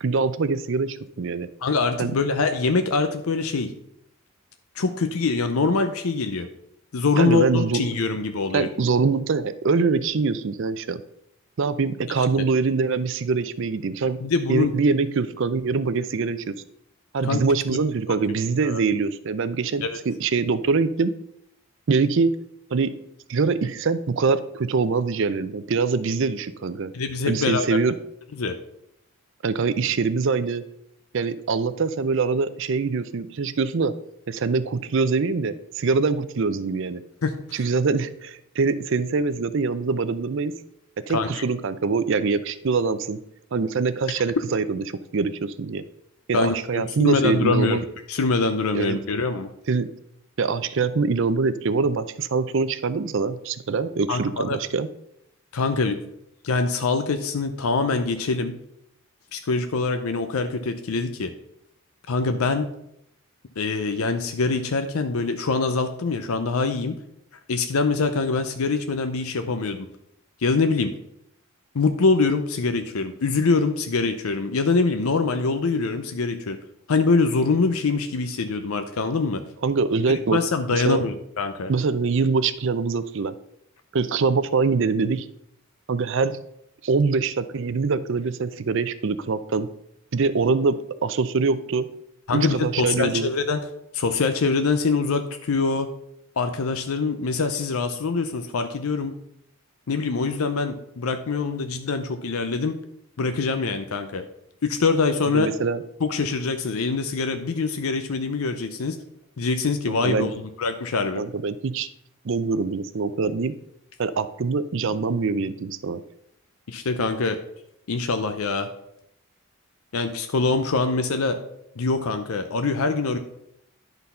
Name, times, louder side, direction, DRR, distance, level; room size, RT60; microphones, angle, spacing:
voice 1, 0.0-1.5 2.0-2.1 7.2-7.8 8.5-11.0 11.6-14.2 14.5-16.5 17.1-21.1 21.9-22.3 22.7-22.9 23.3-26.9 27.3-27.9 29.4-30.6 31.1-33.9 34.3-37.0 37.5-40.5 41.1-43.2 43.5-44.8 45.1-45.8 46.3-47.8 48.7-49.0 49.7-49.9 50.4-54.9 79.6-80.4 80.7-81.0 81.7-83.3 83.9-85.3 85.9-86.4 86.8-89.7 90.1-90.7 91.0-91.9 92.3-93.3 105.3-105.8 109.9-110.3 111.2-111.9 112.2-113.5 114.0-116.0, right 4 dB, 60° right, 13 dB, 0.5 m, -24 dB
voice 2, 1.6-3.7 4.8-6.5 6.9-8.7 14.2-14.7 17.2-17.4 18.6-18.8 19.8-20.0 26.9-27.7 28.4-28.6 37.2-37.6 41.1-41.4 46.3-47.8 48.1-49.5 54.1-54.6 55.5-56.0 56.4-58.5 59.3-61.3 62.1-62.7 63.6-66.9 67.5-69.9 70.4-70.9 71.7-76.6 76.9-79.4 80.3-81.7 92.3-93.6 93.9-95.9 96.4-99.1 99.9-102.7 103.2-104.2 104.6-105.5 106.0-109.0 109.4-110.3 110.6-111.2 116.7-117.4 117.9-118.7 119.9-121.4 121.8-123.2, left 4 dB, 80° left, 7 dB, 0.6 m, -24 dB
10.5 x 4.0 x 5.5 m, 0.77 s
head